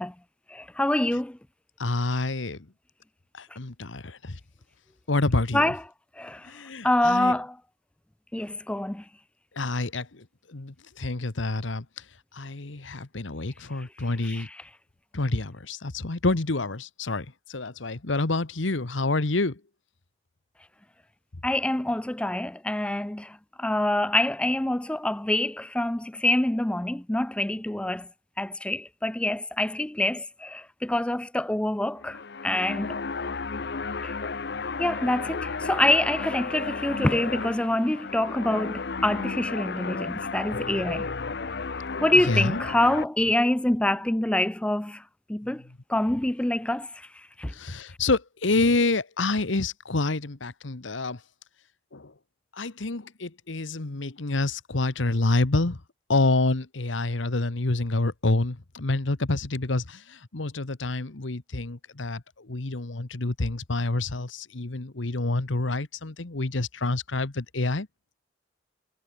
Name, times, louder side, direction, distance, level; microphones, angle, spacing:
voice 1, 0.5-1.4 5.5-5.8 6.2-6.5 6.8-7.5 8.3-9.0 14.3-14.5 21.4-28.1 28.4-32.2 32.4-32.9 34.0-34.1 34.8-41.1 42.0-45.0 45.3-45.6 45.9-47.1 47.4-47.5, left 1 dB, 5° left, 0.3 m, -26 dB
voice 2, 1.8-2.7 3.3-4.4 5.1-5.7 6.4-7.3 9.5-12.0 12.3-14.5 15.1-19.6 40.5-41.3 42.1-42.6 45.6-45.8 47.5-51.2 51.9-52.1 52.5-55.8 56.1-67.9, left 2 dB, 80° left, 1.3 m, -28 dB
sound 1, 31.9-43.0, left 4 dB, 60° left, 0.8 m, -33 dB
head